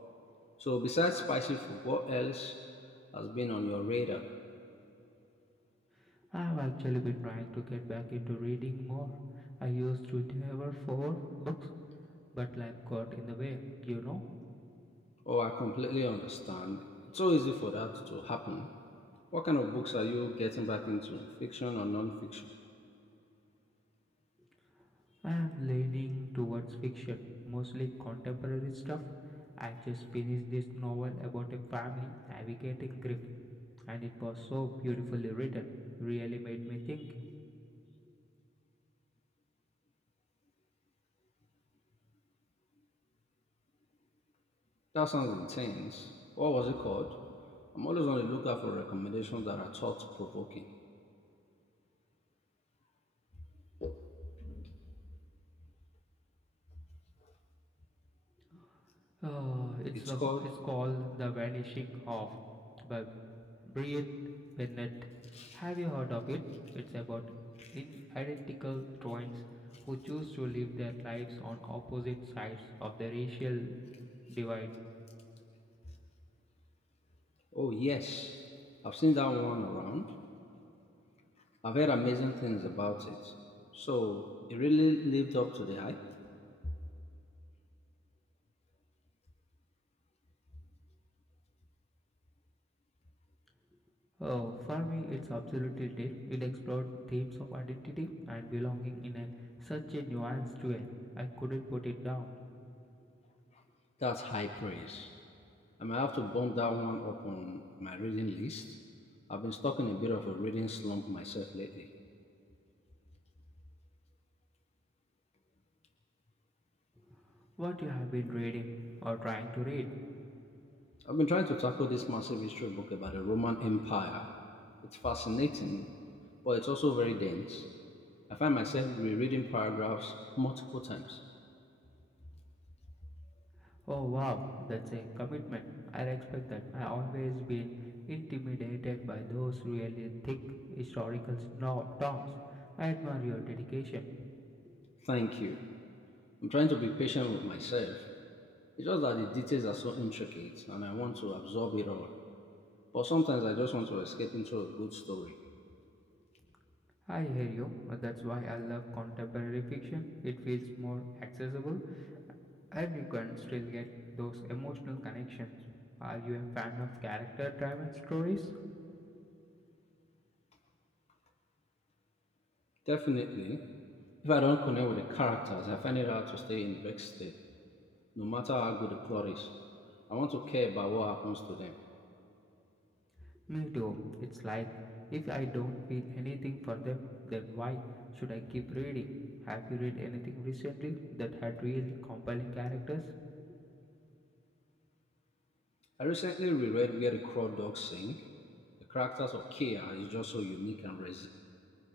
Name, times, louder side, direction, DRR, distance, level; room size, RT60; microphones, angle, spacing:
voice 1, 0.6-2.5 3.1-4.2 15.3-16.8 17.1-18.7 19.3-22.5 44.9-46.1 46.4-47.1 47.7-50.7 53.8-53.9 54.4-54.7 60.2-60.4 65.3-65.6 67.6-67.8 77.5-78.3 78.8-80.1 81.6-83.3 83.7-84.2 84.5-86.0 104.0-105.1 105.8-108.7 109.3-111.9 121.0-124.3 124.9-125.9 126.4-127.6 128.3-131.2 145.0-145.6 146.4-148.1 148.8-152.1 152.9-155.3 172.9-173.6 174.2-177.3 178.2-179.5 180.1-181.7 196.0-198.2 198.9-201.3, left 2 dB, 35° left, 5 dB, 0.8 m, -34 dB
voice 2, 6.3-11.7 12.3-14.5 25.2-29.0 29.6-33.2 33.9-35.7 36.0-37.4 58.6-58.7 59.2-62.3 62.8-63.1 63.7-64.0 64.6-64.9 65.5-66.4 66.7-67.2 67.7-69.4 69.8-73.9 74.3-74.7 94.2-99.3 99.6-100.9 101.2-102.3 117.1-117.2 117.6-118.7 119.0-120.3 133.6-135.7 135.9-137.7 138.1-140.4 140.7-144.1 144.7-144.8 157.1-162.1 162.7-163.8 164.1-165.5 166.0-168.5 183.5-184.7 185.1-187.8 188.1-189.1 189.4-193.1 193.5-193.6, equal, ahead, 1 dB, 1.7 m, -38 dB
28.0 x 22.5 x 5.0 m, 2.8 s
head